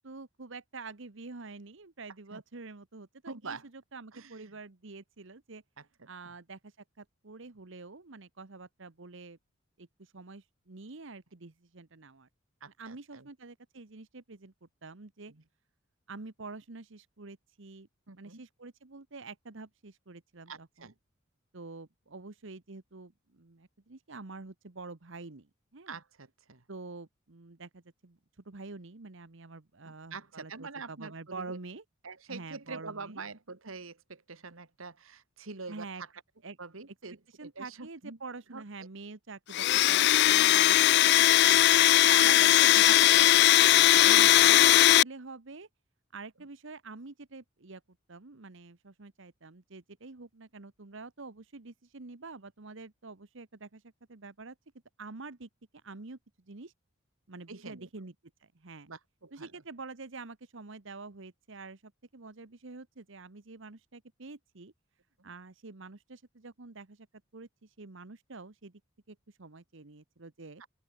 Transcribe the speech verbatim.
যেহেতু খুব একটা আগে বিয়ে হয়নি, প্রায় দুই আচ্ছা, বছরের মতো হচ্ছে। তো ও এই বাহ! সুযোগটা আমাকে পরিবার দিয়েছিল যে আচ্ছা, আ আচ্ছা। দেখা সাক্ষাৎ করে হলেও মানে কথাবার্তা বলে একটু সময় স নিয়ে আরকি ডিসিশনটা নেওয়ার। মানে আচ্ছা, আমি আচ্ছা। সবসময় তাদের কাছে এই জিনিসটাই প্রেজেন্ট করতাম যে, হুম। আমি পড়াশোনা শেষ করেছি। হু, মানে হু। শেষ করেছি বলতে একটা ধাপ শেষ করেছিলাম তখন। আচ্ছা। তো অবশ্যই যেহেতু উম একটা জিনিস কি আমার হচ্ছে বড় ভাই নেই। হ্যাঁ? আচ্ছা, আচ্ছা। তো উম দেখা যাচ্ছে ব ছোট ভাইও নেই। মানে আমি আমার আ আচ্ছা, বলা তার যায় মানে যে আপনার বাবা-মায়ের বড় পরিবার মেয়ে অ্যা সেই হ্যাঁ, ক্ষেত্রে বড় মেয়ে। বাবা-মায়ের বোধহয় এক্সপেকটেশন একটা ছিলই বা হ্যাঁ, একটা থাকাটা এক স্বাভাবিক যে এক্সপেকটেশন ছেলেটার থাকে যে সন্তান পড়াশোনা হবে। হ্যাঁ, মেয়েও চাকরি-বাকরি করুক। ছেলে হবে হ্যাঁ, ছেলে হবে। আরেকটা বিষয় আমি যেটা ইয়া করতাম মানে সবসময় চাইতাম যে, যেটাই হোক না কেন তোমরাও তো অবশ্যই ডিসিশন নিবা বা তোমাদের তো অবশ্যই একটা দেখা সাক্ষাতের ব্যাপার আছে। কিন্তু আমার দিক থেকে আমিও কিছু জিনিস মানে দেখে বিষয় দেখে নিব। নিতে চাই। হ্যাঁ। বাহ! খুব তো ভালো। সেক্ষেত্রে বলা যায় যে আমাকে সময় দেওয়া হয়েছে। আর সবথেকে মজার বিষয় হচ্ছে যে আমি যে মানুষটাকে পেয়েছি, হু, হু। আ সেই মানুষটার সাথে যখন দেখা সাক্ষাৎ করেছি, সেই মানুষটাও সেদিক থেকে একটু সময় চেয়ে নিয়েছিল যে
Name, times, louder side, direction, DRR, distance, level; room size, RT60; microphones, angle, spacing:
voice 1, 0.0-3.6 3.9-5.6 6.1-9.4 9.8-12.3 12.7-15.3 16.1-17.9 18.2-20.9 21.5-25.5 25.7-26.0 26.7-28.2 28.4-31.8 32.3-33.2 35.7-36.0 36.4-36.6 37.3-41.7 42.4-42.8 44.0-45.7 46.1-47.8 48.1-53.8 54.1-54.5 55.0-56.2 56.5-56.7 57.3-58.1 58.4-58.9 59.3-64.7 65.2-67.1 67.3-68.7 69.1-70.6, right 3 dB, 65° right, 1.2 m, -47 dB
voice 2, 3.3-3.7 4.1-4.6 5.8-6.1 12.6-13.3 15.3-15.4 18.1-18.4 20.5-21.0 25.9-26.6 29.9-31.6 32.0-36.1 36.6-38.2 38.5-38.6 41.9-44.3 57.5-57.9 58.9-59.6 65.2-65.3, right 4 dB, 85° right, 1.9 m, -44 dB
Domestic sounds home sounds, 39.5-45.0, left 14 dB, 55° left, 0.3 m, -20 dB
open air
head